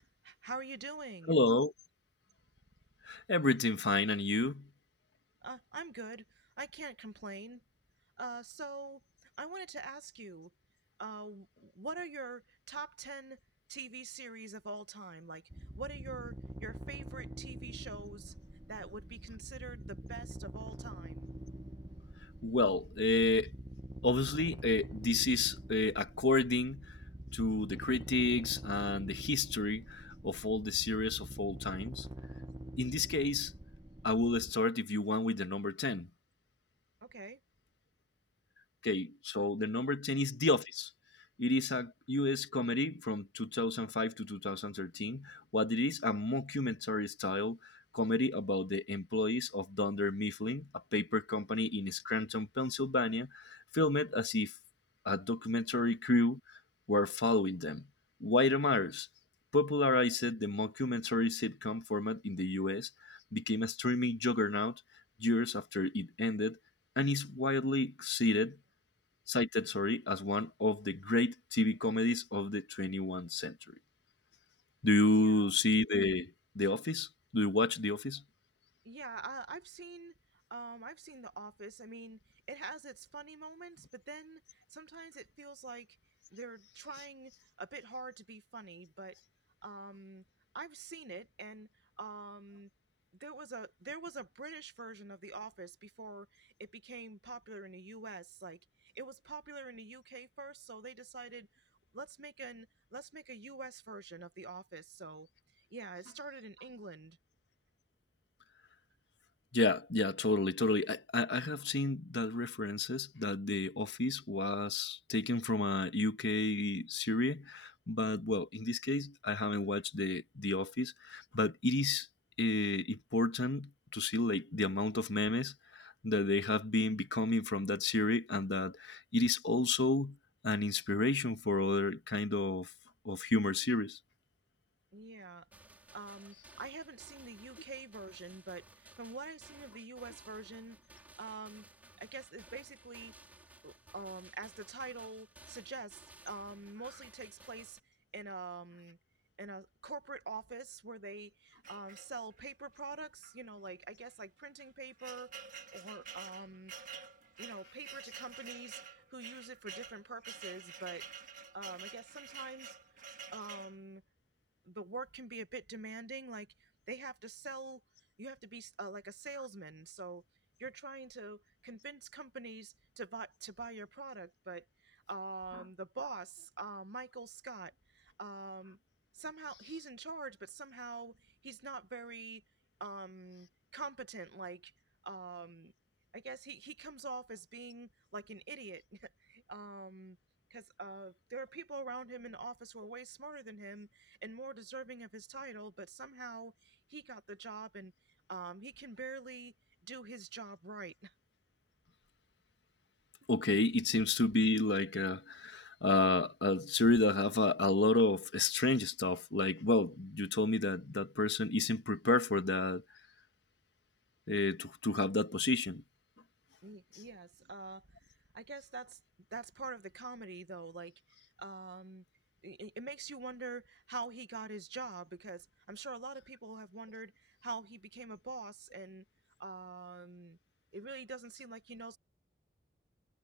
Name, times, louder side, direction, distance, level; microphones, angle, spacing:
voice 1, 0.2-1.3 5.4-7.6 8.2-9.0 9.4-10.5 11.0-13.4 13.7-15.4 15.8-18.3 18.7-21.3 37.0-37.4 75.0-75.5 78.8-80.1 80.5-82.2 82.5-84.4 84.7-85.9 86.3-87.3 87.6-89.1 89.6-90.2 90.5-91.7 92.0-92.7 93.2-101.5 101.9-105.3 105.7-107.2 134.9-135.5 135.9-140.8 141.2-141.6 142.0-143.1 143.6-147.8 148.1-149.0 149.4-155.3 155.7-156.7 157.4-161.1 161.5-162.8 163.3-164.0 164.7-167.8 168.2-170.2 170.6-178.8 179.1-181.2 181.4-182.4 182.8-183.5 183.7-184.7 185.0-185.7 186.1-190.2 190.5-197.9 198.3-199.5 199.8-201.1 216.6-217.9 218.3-219.0 219.3-220.9 221.4-222.0 222.4-229.0 229.4-230.4 230.7-232.0, right 3 dB, 80° right, 1.5 m, -45 dB
voice 2, 1.3-1.7 3.0-4.7 22.4-23.5 24.0-26.9 27.3-32.1 32.8-33.5 34.0-36.1 38.8-40.9 41.4-47.6 47.9-54.5 55.0-56.4 56.9-57.9 58.2-59.1 59.5-64.8 65.2-66.6 67.0-68.6 69.3-73.8 74.8-77.1 77.3-78.2 109.5-122.1 122.4-130.2 130.4-132.7 133.0-134.0 203.3-212.8 214.3-215.8, left 2 dB, 90° left, 1.5 m, -31 dB
sound 1, 15.5-34.5, right 1 dB, 25° right, 1.0 m, -46 dB
sound 2, 135.5-147.8, right 2 dB, 10° right, 4.8 m, -59 dB
sound 3, 151.6-152.5 153.2-153.4 153.6-153.7 154.4-163.8, right 7 dB, 45° right, 1.8 m, -49 dB
head